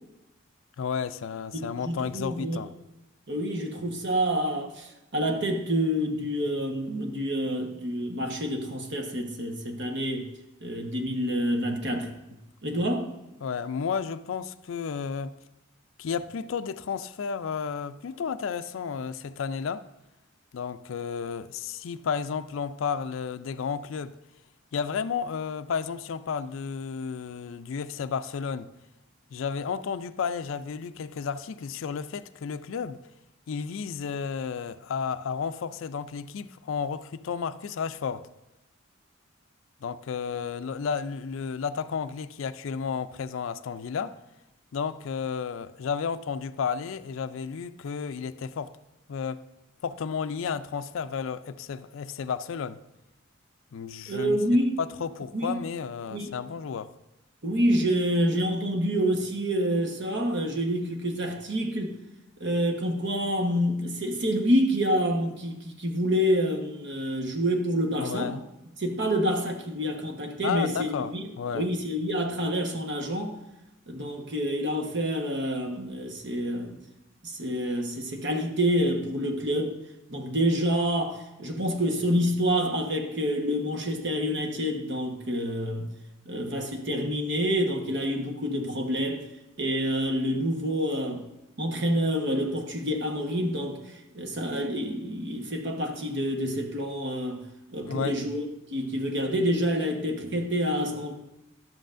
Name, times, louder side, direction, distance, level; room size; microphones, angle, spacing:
voice 1, 0.8-2.7 13.4-15.4 16.0-19.8 20.5-24.2 24.7-28.7 29.3-33.0 33.5-38.3 39.8-44.2 44.7-48.7 49.1-49.5 49.8-52.8 53.7-54.4 54.8-56.9 68.0-68.4 70.4-71.7 97.9-98.2, left 6 dB, 65° left, 0.4 m, -32 dB
voice 2, 1.5-2.6 3.3-10.3 10.6-12.1 12.6-13.1 54.1-54.7 55.3-55.6 56.1-56.3 57.4-62.0 62.4-68.3 68.8-73.4 73.9-76.8 77.2-79.8 80.1-85.9 86.2-89.3 89.6-91.3 91.6-98.4 98.7-101.1, equal, 55° right, 1.1 m, -27 dB
12.0 x 7.7 x 2.5 m
head